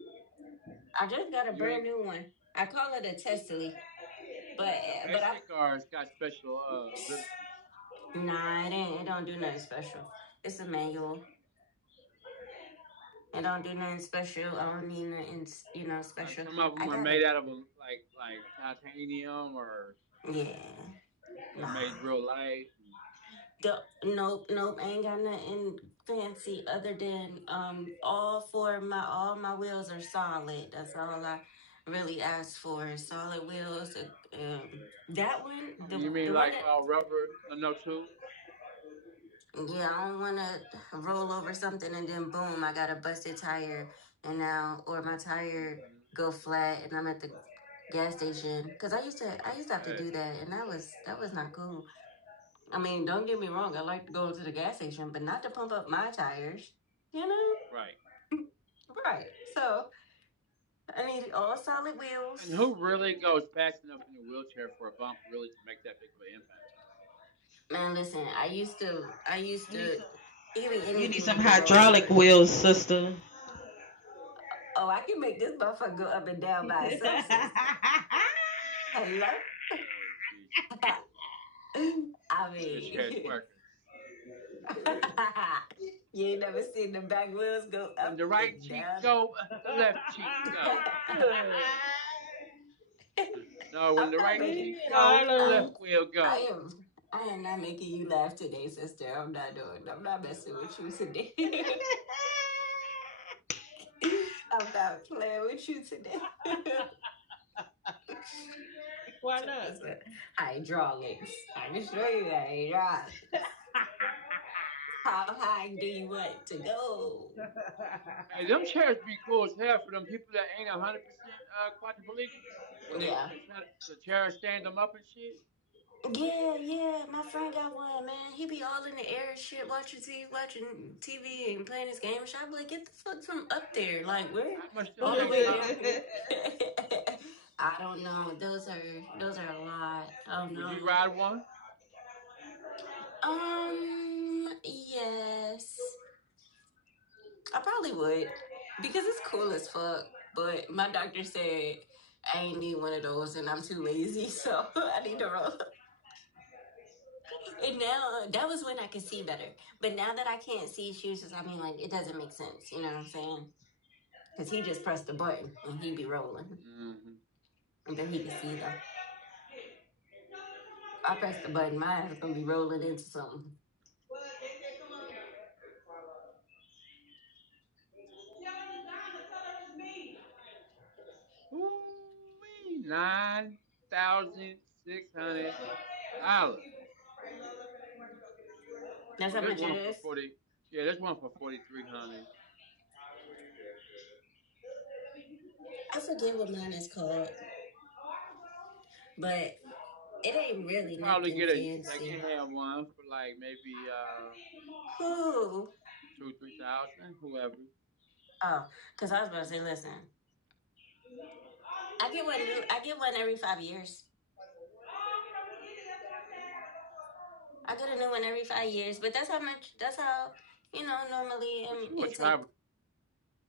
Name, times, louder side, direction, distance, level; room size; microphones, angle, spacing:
voice 1, 0.0-1.0 3.5-5.1 6.6-8.7 9.4-10.3 10.6-10.7 11.2-11.3 12.2-13.2 15.6-16.1 18.3-18.7 20.2-20.6 21.2-22.1 22.9-23.5 26.5-26.6 27.6-28.1 30.0-30.2 30.8-31.4 33.1-34.2 34.6-35.7 36.0-36.6 37.7-39.4 40.6-40.8 41.2-41.5 42.3-42.7 43.3-43.9 45.8-45.9 47.3-49.1 49.6-49.8 50.9-51.5 52.0-52.5 57.4-57.7 58.1-58.2 59.2-59.3 64.3-65.3 66.6-67.3 68.7-74.8 76.6-80.9 81.2-81.9 83.9-85.1 86.3-86.7 89.6-92.7 93.3-93.4 94.4-95.7 97.1-97.8 99.6-100.0 100.4-101.1 101.4-104.8 106.2-106.9 107.5-109.8 110.1-110.2 111.0-112.4 113.1-115.2 115.8-116.8 117.4-118.8 120.7-120.9 121.2-121.7 122.2-123.4 123.8-123.9 125.9-126.5 127.3-127.8 130.3-130.5 133.6-136.5 138.9-141.0 141.3-144.0 145.8-146.2 147.1-147.5 148.2-149.7 150.1-150.5 153.8-154.0 154.4-154.5 155.0-155.3 156.1-157.7 159.2-159.3 162.6-163.3 164.1-164.9 165.6-166.0 167.9-169.8 170.1-171.7 172.3-172.4 174.1-176.4 176.8-177.3 177.9-181.5 185.2-186.5 187.0-189.2 191.6-194.2 194.6-196.4 197.0-199.1 199.7-200.5 201.8-202.5 203.7-205.4 205.9-206.7 208.3-208.4 210.8-212.8 214.4-218.0 220.1-220.2 221.3-221.4, left 2 dB, 35° left, 0.9 m, -35 dB
voice 2, 0.9-2.3 2.5-3.7 4.6-5.4 6.9-7.3 8.1-10.0 10.4-11.2 13.3-17.2 20.2-20.9 21.5-22.1 23.2-25.8 26.1-34.8 35.1-36.6 39.5-45.8 46.1-47.4 47.9-52.0 52.7-56.7 57.1-57.6 58.3-58.4 58.9-59.3 59.6-60.0 60.9-62.6 67.7-70.0 70.5-71.8 74.7-77.4 78.9-79.4 79.7-79.8 80.8-81.0 81.7-83.3 84.6-89.1 90.4-91.2 93.2-93.3 94.0-94.5 95.4-95.7 96.2-96.7 97.1-101.8 104.0-106.8 108.2-108.6 109.6-113.1 115.0-117.4 122.9-123.3 126.0-134.6 135.0-136.0 136.3-140.9 143.2-145.9 147.5-148.3 148.8-150.1 150.3-155.7 157.2-163.5 164.4-166.6 167.9-168.7 171.0-173.5 189.2-190.0 195.9-197.3 198.9-199.5 200.2-202.2 204.9-205.7 208.4-210.1 212.0-214.0 217.6-220.3 220.7-222.3, left 4 dB, 65° left, 1.9 m, -34 dB
voice 3, 5.5-7.2 16.2-19.9 21.6-22.9 35.8-38.1 49.4-50.0 57.7-57.9 62.4-65.9 66.2-66.6 82.7-83.4 88.0-90.8 91.1-91.8 93.7-96.4 118.3-121.0 121.2-122.4 122.9-123.1 123.5-125.4 134.6-135.7 140.5-141.4 166.7-167.2 181.5-183.6 183.9-184.6 184.9-185.5 186.2-186.6 189.3-189.7 190.0-190.3 190.7-192.2 201.0-204.3 206.2-207.7 221.9-222.4, right 5 dB, 60° right, 0.8 m, -33 dB
11.5 x 5.9 x 2.5 m
head